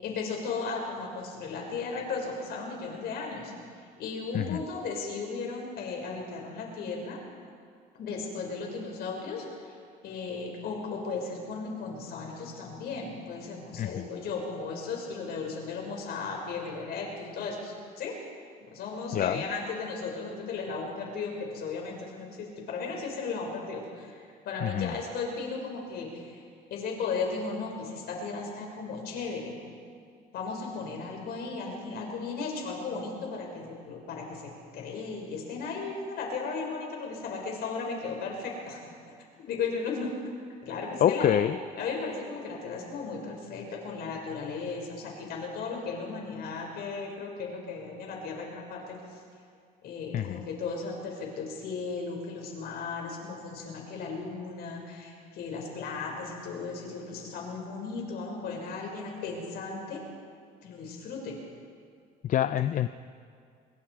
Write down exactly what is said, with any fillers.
empezó todo a, como a construir la tierra, pero eso pasaron millones de años. Y hubo un Ujú. punto donde sí hubieron, eh, habitaron la tierra después de los dinosaurios, eh, o, o puede ser con, cuando estaban ellos también, puede ser, no sé, Ujú. digo yo, como esto es lo- la evolución del Homo sapiens, del Erectus y todo eso, ¿sí? Los homos que Ya. habían antes de nosotros, antes del eslabón perdido, que pues obviamente eso no existe, para mí no existe el eslabón perdido, para mí ya Ujú. después vino como que ese poder dijo, no, pues esta tierra está como chévere, vamos a poner algo ahí, alguien, algo bien hecho, algo bonito para que se, para que se cree y estén ahí viviendo en la tierra bien bonita porque estaba que esta obra me quedó perfecta. Digo yo, no, no. Claro que es que Ok. la, a mí me parece como que la tierra es como muy perfecta con la naturaleza, o sea, quitando todo lo que es la humanidad, que creo que es lo que daña la tierra en gran parte, eh, como Ujú. que todo sea perfecto, el cielo, que los mares, cómo funciona que la luna, que las plantas y todo eso, y digo, no, eso está muy bonito, vamos a poner a alguien pensante que lo disfrute. Ya, en-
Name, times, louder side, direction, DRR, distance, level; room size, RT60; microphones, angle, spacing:
voice 1, 0.0-3.5 4.0-7.2 8.0-9.7 10.0-18.2 18.6-26.4 26.7-29.6 30.3-38.9 39.5-40.1 40.6-41.4 41.7-49.2 49.8-60.0 60.6-61.4, left 4 dB, 70° left, 0 dB, 6.2 m, -36 dB
voice 2, 13.7-14.1 19.1-19.4 24.6-24.9 41.0-41.6 50.1-50.4 62.2-62.9, left 11 dB, 50° left, 11 dB, 0.6 m, -26 dB
27.0 x 22.5 x 4.9 m, 2.2 s
cardioid pair, 110°, 17 cm